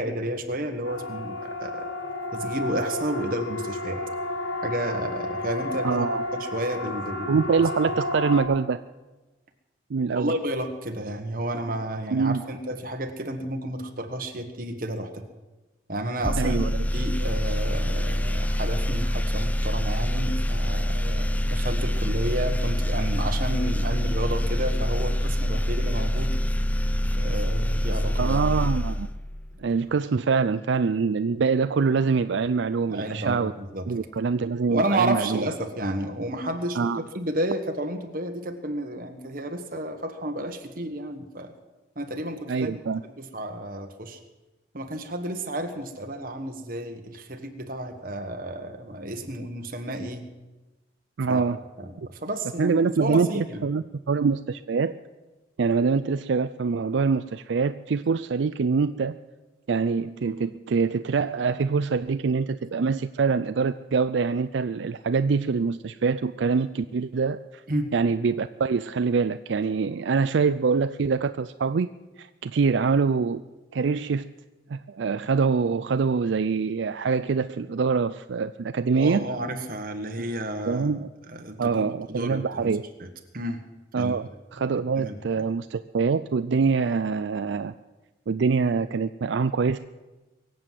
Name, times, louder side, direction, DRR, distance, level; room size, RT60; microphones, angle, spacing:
voice 1, 0.0-1.9 2.3-4.0 4.6-6.1 6.4-7.4 10.1-15.3 15.9-16.6 16.9-26.3 27.2-28.4 32.9-33.8 34.7-41.5 41.9-44.2 44.7-50.3 51.3-51.5 51.8-51.9 52.2-53.6 67.7-67.9 78.9-80.9 81.3-82.7 83.0-83.6 84.0-84.2 84.7-85.2, right 1 dB, 50° right, 5 dB, 1.6 m, -31 dB
Siren, 0.8-8.4, left 1 dB, 90° left, 3.2 m, -31 dB
voice 2, 5.8-6.2 7.3-8.8 9.9-10.3 12.1-12.4 16.4-16.7 28.2-29.1 29.6-33.5 33.9-35.4 36.8-37.0 42.5-43.0 51.2-51.6 52.6-54.9 55.6-59.1 59.7-67.6 67.9-71.9 72.2-73.4 73.7-74.3 74.7-79.2 80.7-81.1 81.6-82.8 83.9-87.7 88.3-89.8, right 5 dB, 80° right, 11 dB, 0.4 m, -24 dB
sound 1, 16.2-29.6, equal, 10° left, 0.4 m, -25 dB
23.5 x 7.9 x 7.6 m, 1.1 s
head